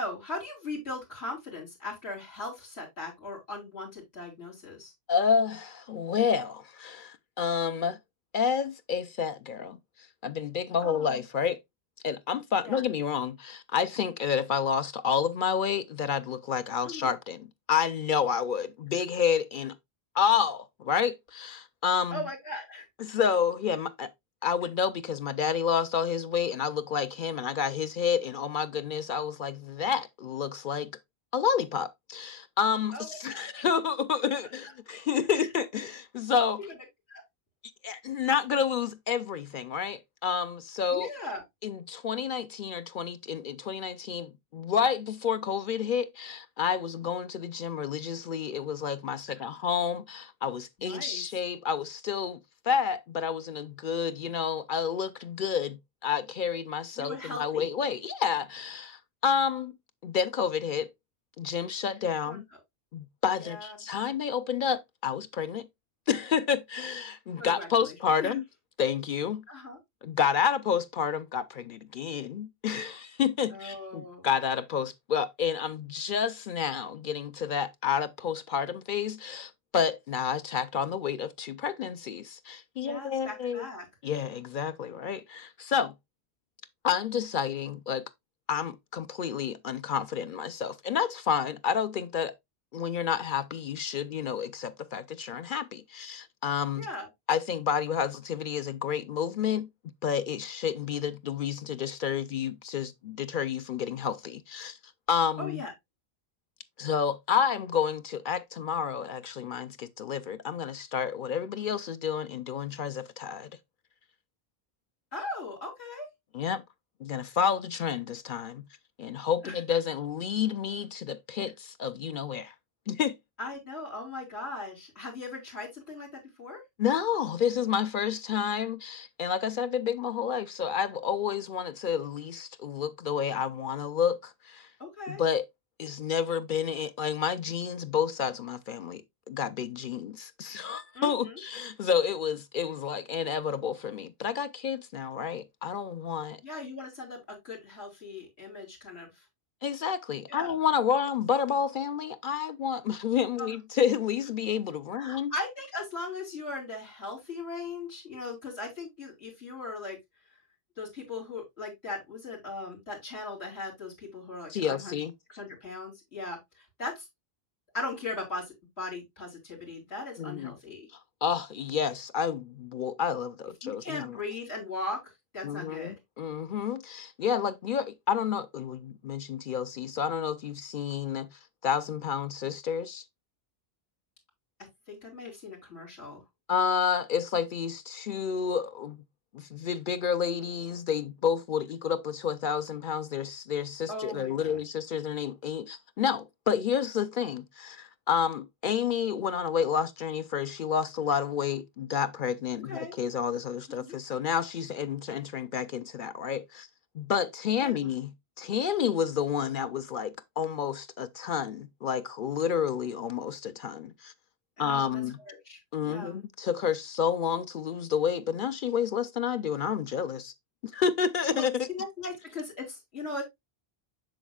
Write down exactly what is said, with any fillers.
Oh, how do you rebuild confidence after a health setback or unwanted diagnosis? Uh, well, um, as a fat girl, I've been big my whole Oh, life, right? And I'm fine. Don't yeah. get me wrong. I think that if I lost all of my weight, that I'd look like Al Mhm. Sharpton. I know I would. Big head and all, right? Oh Um, my God. so yeah, my, I I would know because my daddy lost all his weight and I look like him and I got his head and oh my goodness, I was like, that looks like a lollipop. Um, Oh, so, so my not gonna lose everything, right? Um, so yeah. in twenty nineteen or twenty in, in twenty nineteen, right before COVID hit, I was going to the gym religiously. It was like my second home. I was in Nice. shape. I was still fat, but I was in a good, you know, I looked good. I carried You were myself and my weight. healthy. Wait, yeah. Um, then COVID hit, gym shut Oh down. no. By the Yeah. time they opened up, I was pregnant. Got postpartum. Congratulations. Thank you. Uh-huh. Got out of postpartum, got pregnant again. Oh. Got out of post well, and I'm just now getting to that out of postpartum phase, but now I tacked on the weight of two pregnancies. Yes, back to Yay. back. Yeah, exactly, right? So I'm deciding like I'm completely unconfident in myself. And that's fine. I don't think that when you're not happy, you should, you know, accept the fact that you're unhappy. Um, Yeah. I think body positivity is a great movement, but it shouldn't be the, the reason to disturb you to s- deter you from getting healthy. Oh Um, yeah. so I'm going to act tomorrow. Actually, mine gets delivered. I'm gonna start what everybody else is doing and doing trizepatide. Oh, okay. Yep. I'm gonna follow the trend this time and hoping it doesn't lead me to the pits of you know where. I know. Oh my gosh. Have you ever tried something like that before? No, this is my first time. And like I said, I've been big my whole life. So I've always wanted to at least look the way I want to look, Okay. but it's never been in, like my genes, both sides of my family got big genes. So, Mhm. so it was it was like inevitable for me. But I got kids now, right? I don't want Yeah, you wanna send up a good, healthy image kind of. exactly. I Yeah. don't want a royal butterball family. I want my Oh, family to at least be able to run. I think as long as you are in the healthy range, you know, because I think you if you were like those people who like that was it, um, that channel that had those people who are like five hundred, T L C. six hundred pounds? Yeah. That's I don't care about bos body positivity, that is unhealthy. Oh, yes, I wo I love those If you shows, can't mhm, breathe and walk, that's not mhm, good. mhm. Yeah, like, you I don't know uh, we mentioned T L C, so I don't know if you've seen Thousand Pound Sisters? I think I may have seen a commercial. Uh, it's like these two v bigger ladies, they both would equal up to one thousand pounds, they're s they're sister Oh they're my literally gosh. sisters, their name ain't no, but here's the thing, Um, Amy went on a weight loss journey first. She lost a lot of weight, got pregnant, had Okay. kids, all this other stuff. Mhm. And so now she's ent- entering back into that, right? But Yeah. Tammy, Tammy was the one that was like almost a ton, like literally almost a ton. Oh, that's Um, harsh. Yeah. mhm. Took her so long to lose the weight, but now she weighs less than I do, and I'm jealous. Well, see, that's nice because it's, you know,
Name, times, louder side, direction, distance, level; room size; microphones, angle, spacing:
voice 1, 0.0-4.9 10.8-11.2 12.6-12.8 16.8-17.1 22.1-22.9 32.9-33.5 37.1-37.2 40.9-41.4 50.8-51.2 57.0-57.7 62.2-62.4 63.4-63.8 67.4-68.4 69.5-69.8 73.5-74.3 82.8-83.9 96.8-97.1 105.4-105.7 115.1-116.1 119.4-119.6 123.4-126.6 134.8-135.2 140.9-141.4 146.4-149.2 150.3-150.5 153.4-153.5 155.0-160.0 160.8-165.0 165.3-167.0 167.7-170.9 173.6-175.0 175.3-175.9 184.9-186.2 193.9-194.6 202.7-202.9 203.7-204.0 207.6-207.9 214.6-216.2 221.3-223.2, left 2 dB, 90° left, 3.5 m, -39 dB
voice 2, 5.1-8.0 8.3-9.8 10.2-11.6 12.0-19.8 20.1-22.2 23.0-24.1 24.4-30.9 31.3-36.6 37.8-41.1 41.6-52.4 52.6-59.7 60.0-60.9 61.4-62.4 62.9-65.7 66.1-68.4 68.8-69.4 70.0-83.6 84.0-85.9 86.8-88.1 88.5-92.3 92.7-96.9 97.3-99.7 100.0-104.8 105.1-105.6 106.8-113.5 116.3-116.6 117.0-118.7 119.0-122.5 122.9-123.2 126.8-134.7 135.1-135.4 135.8-146.4 149.6-155.3 164.5-165.1 170.2-170.5 171.2-174.2 175.4-183.0 186.5-189.0 189.3-206.7 206.9-214.1 214.6-215.2 215.7-220.3 220.6-221.7, left 7 dB, 60° left, 0.6 m, -30 dB
7.7 x 6.2 x 2.3 m
omnidirectional pair, 1.1 m